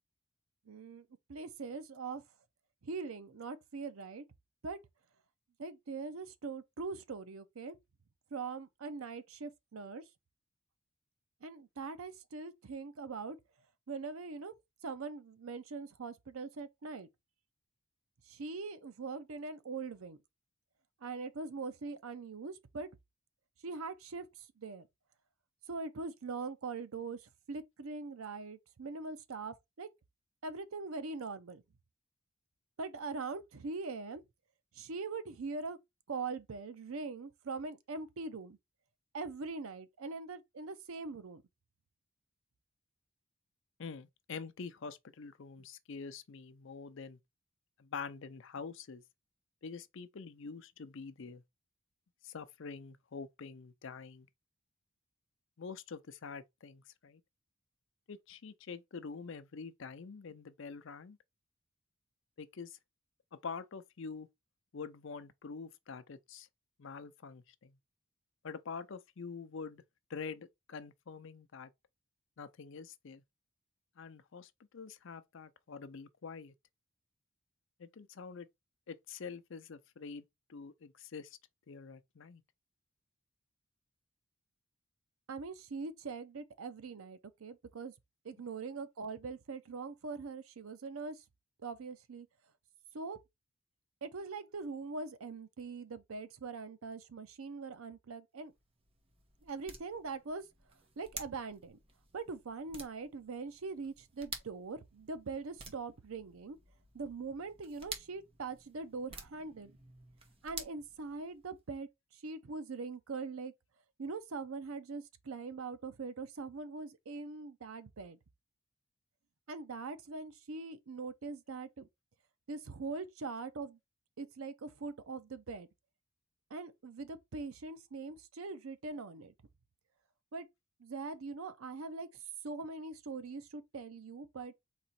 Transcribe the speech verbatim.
mm, places of healing, not fear, right? But like there's a sto- true story, okay, from a night shift nurse, and that I still think about whenever you know someone mentions hospitals at night. She worked in an old wing, and it was mostly unused, but she had shifts there. So it was long corridors, flickering lights, minimal staff, like everything very normal. But around three a m, she would hear a call bell ring from an empty room every night, and in the in the same room. Mm, empty hospital rooms scares me more than abandoned houses because people used to be there, suffering, hoping, dying, most of the sad things, right? Did she check the room every time when the bell rang? Because a part of you would want proof that it's malfunctioning, but a part of you would dread confirming that nothing is there. And hospitals have that horrible quiet. Little sound it, itself is afraid to exist there at night. I mean, she checked it every night, okay, because ignoring a call bell felt wrong for her. She was a nurse, obviously. So it was like the room was empty, the beds were untouched, machine were unplugged, and everything that was like abandoned. But one night when she reached the door, the bell just stopped ringing. The moment you know she touched the door handle, and inside the bed sheet was wrinkled like you know someone had just climbed out of it, or someone was in that bed. And that's when she noticed that this whole chart of it's like a foot of the bed, and with a patient's name still written on it. But Zad, you know I have like so many stories to tell you, but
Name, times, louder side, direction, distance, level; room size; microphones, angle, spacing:
voice 1, 0.7-2.2 2.8-4.2 4.6-4.8 5.6-7.8 8.3-10.1 11.4-13.4 13.9-14.5 14.8-17.1 18.2-20.2 21.0-22.9 23.6-24.9 25.7-29.9 30.4-31.6 32.8-34.2 34.7-35.8 36.1-38.6 39.1-41.4 85.3-87.9 88.2-91.2 91.6-92.3 92.9-93.2 94.0-98.5 99.4-100.5 101.0-101.8 102.1-106.6 106.9-109.8 110.4-113.5 114.0-118.2 119.5-121.9 122.5-123.8 124.2-125.7 126.5-129.3 130.3-130.5 130.8-134.5, right 4 dB, 80° right, 0.6 m, -42 dB
voice 2, 43.8-47.2 47.8-49.0 49.6-51.4 52.2-54.3 55.6-57.2 58.1-61.2 62.4-62.8 63.3-64.3 64.7-66.5 66.8-67.8 68.4-69.8 70.1-71.7 72.4-73.2 74.0-76.5 77.8-78.5 78.9-80.2 80.5-81.4 81.7-82.4, left 5 dB, 60° left, 0.5 m, -46 dB
sound 1, 98.4-111.6, right 4 dB, 25° right, 0.9 m, -51 dB
4.2 x 3.0 x 4.2 m
head